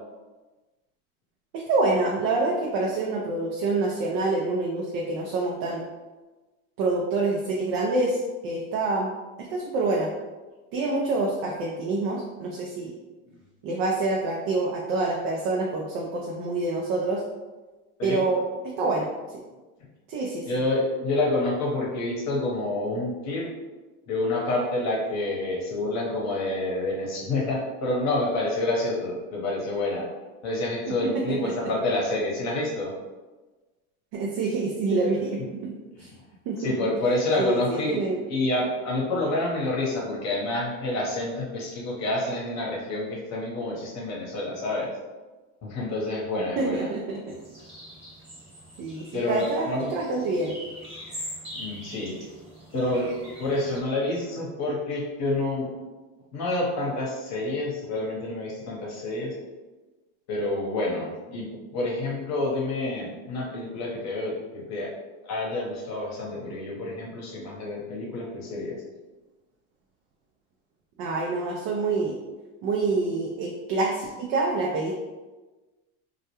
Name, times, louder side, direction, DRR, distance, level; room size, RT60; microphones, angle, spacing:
voice 1, 1.5-5.9 6.8-10.1 10.7-12.9 13.6-17.2 18.0-19.1 20.1-20.5 30.9-31.7 34.1-36.1 36.5-36.9 37.4-38.2 46.6-47.4 48.8-50.6 71.0-72.2 72.6-74.9, right 3 dB, 50° right, -1 dB, 0.5 m, -27 dB
voice 2, 20.5-23.5 24.1-30.1 30.4-32.9 36.0-36.1 36.6-44.9 45.6-46.9 49.1-49.9 51.5-52.2 52.7-53.1 53.4-55.7 56.3-59.3 60.3-64.9 65.2-68.8, left 2 dB, 40° left, -3 dB, 0.9 m, -28 dB
sound 1, 47.3-53.8, equal, 15° right, 0.9 m, -43 dB
2.4 x 2.2 x 2.8 m, 1.2 s
supercardioid pair, 110°, 43 cm